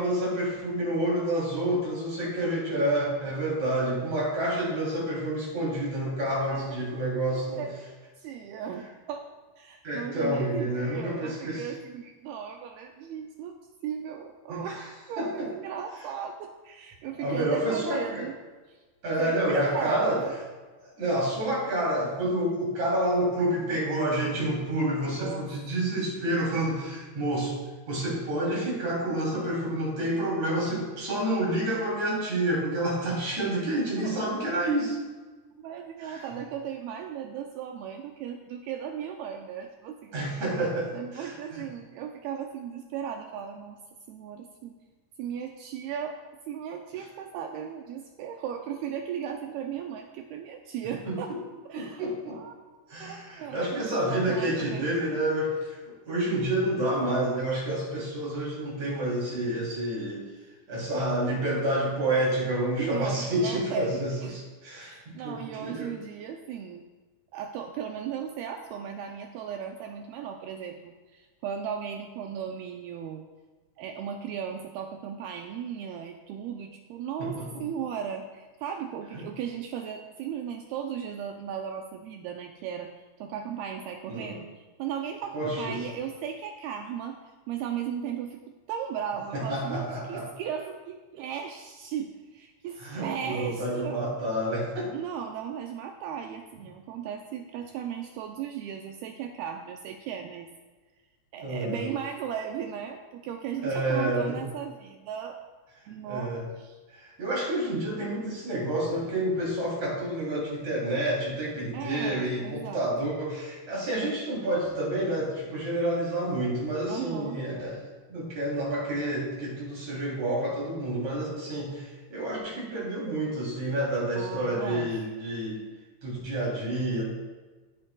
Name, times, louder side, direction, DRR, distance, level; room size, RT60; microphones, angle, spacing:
voice 1, 0.0-7.6 9.8-11.7 14.5-14.8 15.2-15.5 17.2-18.3 19.0-20.2 20.8-27.6 27.9-35.0 36.0-36.2 40.1-41.6 51.0-51.4 51.7-52.4 52.9-60.2 60.7-65.9 77.2-77.4 84.1-84.4 85.3-85.8 89.3-90.3 92.8-94.9 101.4-101.9 103.6-104.4 106.0-106.4 106.9-117.8 118.1-125.6 126.0-127.0, right 1 dB, 45° right, -4 dB, 3.9 m, -29 dB
voice 2, 6.5-6.8 7.1-7.9 8.2-9.3 9.6-13.6 13.8-18.4 18.7-18.8 19.2-20.4 25.2-25.5 29.1-29.2 34.0-34.4 35.6-40.2 40.6-40.7 40.9-43.8 44.1-44.8 45.2-51.3 51.7-52.5 53.0-55.1 62.8-64.4 64.8-66.8 67.3-73.2 73.8-82.9 83.2-87.2 87.5-94.0 94.9-100.5 101.3-105.4 105.9-106.8 111.7-112.9 116.9-117.4 124.2-125.1, right 8 dB, 90° right, 4 dB, 2.2 m, -36 dB
16.5 x 8.9 x 2.3 m, 1.3 s
omnidirectional pair, 5.0 m